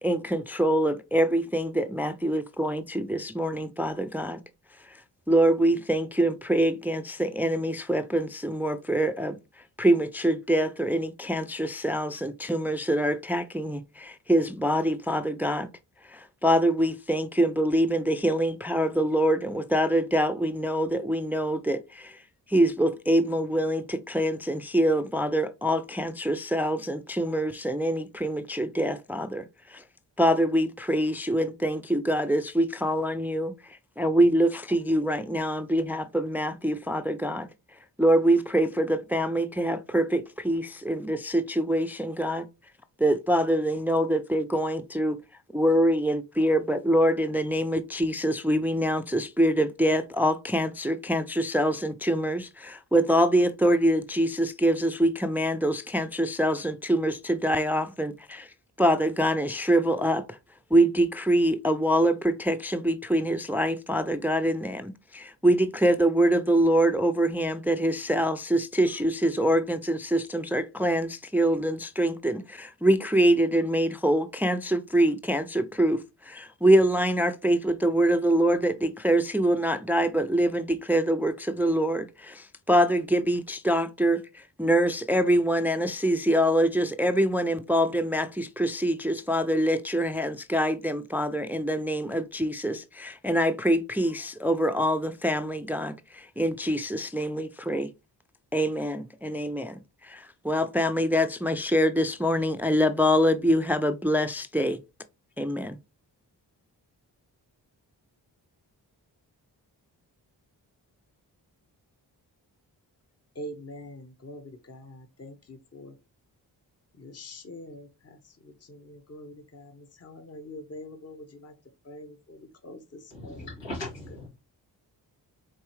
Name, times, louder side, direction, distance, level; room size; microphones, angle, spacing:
voice 1, 0.0-4.4 4.9-5.0 5.3-9.4 9.8-15.7 16.1-22.2 22.5-29.8 30.2-33.5 34.0-37.5 38.0-42.5 43.0-45.2 45.5-58.5 58.8-60.4 60.7-97.9 98.5-104.8 105.4-105.8, right 1 dB, 5° right, 0.4 m, -25 dB
voice 2, 113.4-114.4 114.7-115.9 117.0-117.9 118.7-119.7 120.0-121.2 121.4-121.5 121.9-122.4 122.6-122.8 123.2-123.5, left 1 dB, 35° left, 1.0 m, -43 dB
voice 3, 123.1-124.3, left 1 dB, 85° left, 2.8 m, -38 dB
4.6 x 3.2 x 3.1 m
cardioid pair, 45°, 43 cm